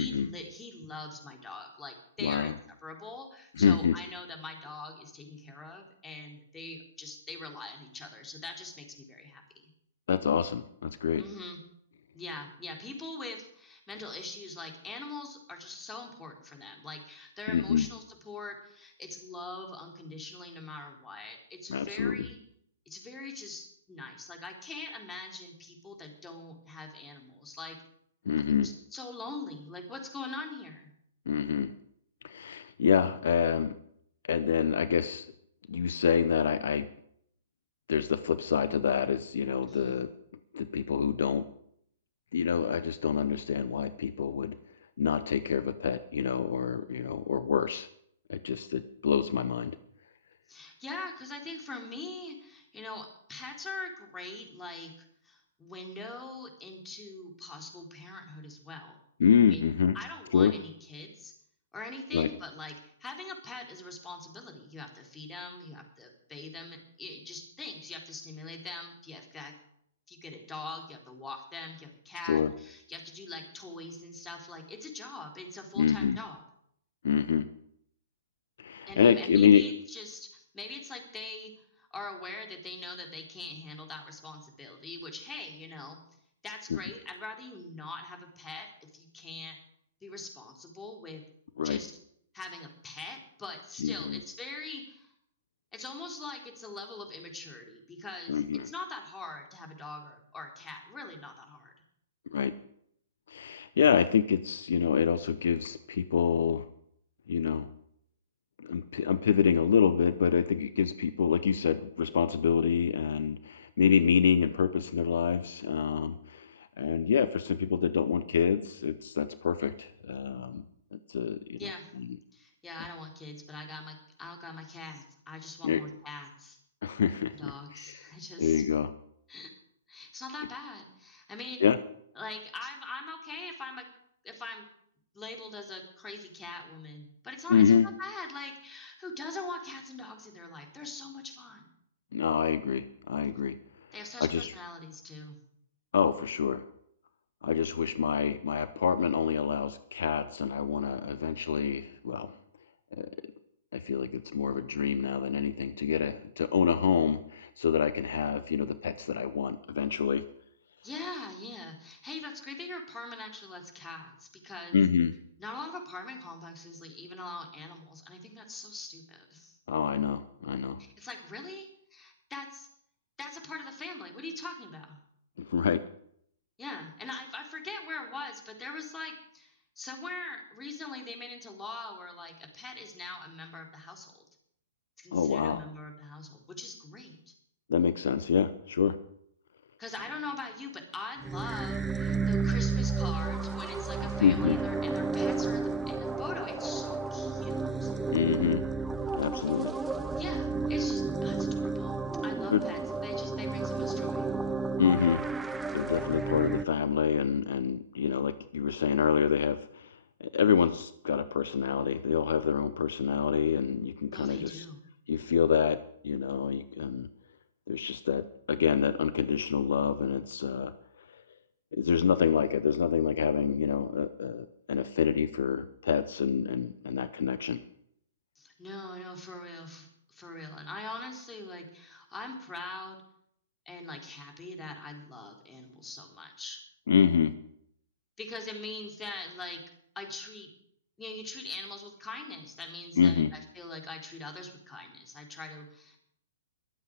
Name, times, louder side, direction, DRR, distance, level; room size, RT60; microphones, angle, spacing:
voice 1, 0.0-9.7 11.2-11.6 12.1-22.4 22.9-27.8 28.6-30.9 39.6-40.0 50.5-54.9 55.2-59.0 59.5-59.6 59.9-61.3 61.7-69.5 70.1-76.4 78.9-86.0 86.4-89.6 90.0-91.2 91.6-91.9 92.3-95.1 95.7-101.7 121.6-121.9 122.3-126.6 127.3-128.6 129.3-129.5 129.9-131.7 132.2-133.9 134.2-134.7 135.1-141.7 143.9-145.4 160.8-164.8 165.4-169.6 170.8-172.7 173.2-175.0 176.6-184.1 185.0-187.3 189.8-197.9 200.2-204.3 214.1-214.8 228.4-233.0 233.7-236.6 238.2-239.6 240.0-240.5 241.0-246.0, left 3 dB, 15° left, 2 dB, 3.7 m, -43 dB
voice 2, 2.2-2.5 3.6-4.0 10.1-11.2 17.5-17.9 21.7-22.3 28.3-28.7 31.3-31.7 32.2-33.7 34.3-35.3 35.7-36.9 37.9-40.1 40.5-41.4 42.3-44.6 45.0-47.9 48.3-49.8 59.2-60.0 60.3-60.5 62.1-62.3 72.2-72.5 75.8-76.2 77.0-77.5 78.6-79.6 86.7-86.8 91.6-91.8 93.8-94.2 98.3-98.7 102.3-102.5 103.3-106.7 107.3-107.7 108.6-120.6 120.9-121.7 122.0-122.2 125.6-125.8 126.8-128.0 128.4-128.9 131.6-131.8 137.5-137.9 142.1-143.6 144.2-144.5 145.9-146.6 147.4-152.4 153.0-153.1 153.7-160.2 164.7-165.1 169.7-170.8 175.4-175.8 185.1-185.6 187.7-189.0 194.2-194.6 198.1-198.6 199.2-199.7 202.5-202.6 204.8-205.2 205.7-214.6 215.1-215.8 216.0-217.1 217.7-220.7 221.1-221.2 221.7-227.6 236.9-237.3 243.0-243.3, left 7 dB, 65° left, 15 dB, 0.7 m, -27 dB
sound 1, 191.2-206.6, right 4 dB, 10° right, 0.8 m, -32 dB
23.0 x 8.1 x 4.9 m, 0.68 s
hypercardioid pair, 120°, 0 cm